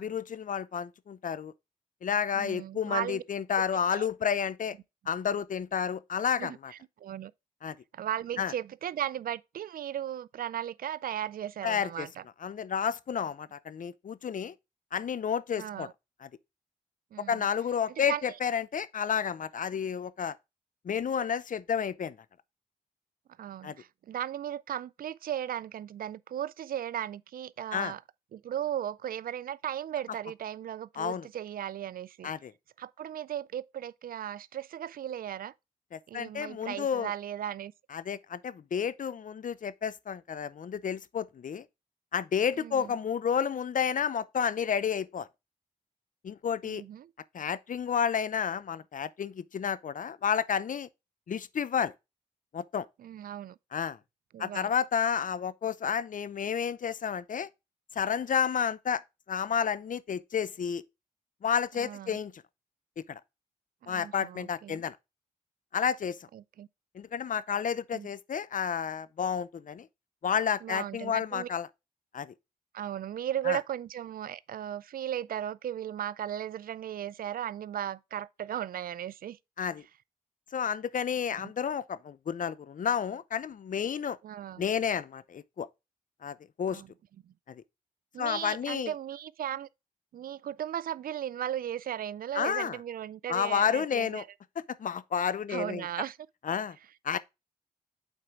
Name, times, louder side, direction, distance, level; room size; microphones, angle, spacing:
voice 1, 0.0-1.5 2.0-4.8 5.1-6.7 7.6-7.8 8.4-8.5 11.6-12.1 12.4-14.5 14.9-15.9 16.2-16.3 17.3-20.4 20.8-22.2 23.6-23.8 27.7-27.9 31.0-31.3 32.2-32.5 35.9-37.1 37.9-41.7 42.1-45.3 46.2-46.8 47.3-50.9 51.3-51.9 52.5-52.9 53.7-54.0 54.4-57.5 57.9-59.0 59.3-60.8 61.4-62.3 63.1-63.2 63.9-65.0 65.7-66.2 66.9-69.9 70.2-71.7 72.1-72.3 73.5-73.6 79.6-79.8 80.5-84.2 84.6-85.7 86.2-86.8 87.5-87.6 88.2-88.9 92.3-92.8 93.3-94.2 94.8-95.8 96.4-96.8 97.0-97.2, left 7 dB, 60° left, 0.6 m, -31 dB
voice 2, 2.3-3.2 3.6-3.7 3.9-4.1 6.4-7.3 7.9-12.2 15.6-15.9 17.1-17.5 18.0-18.2 23.4-28.0 28.3-32.3 32.8-35.5 36.1-37.7 42.5-43.0 46.6-47.1 53.0-53.6 54.3-54.7 61.8-62.2 63.8-64.8 66.3-66.7 67.9-68.1 70.6-71.5 72.7-79.4 81.4-81.5 84.2-84.6 86.7-86.9 87.2-87.3 88.1-89.7 90.1-94.3 95.5-96.2, right 10 dB, 75° right, 0.4 m, -36 dB
8.0 x 4.4 x 3.6 m
cardioid pair, 55°, 15 cm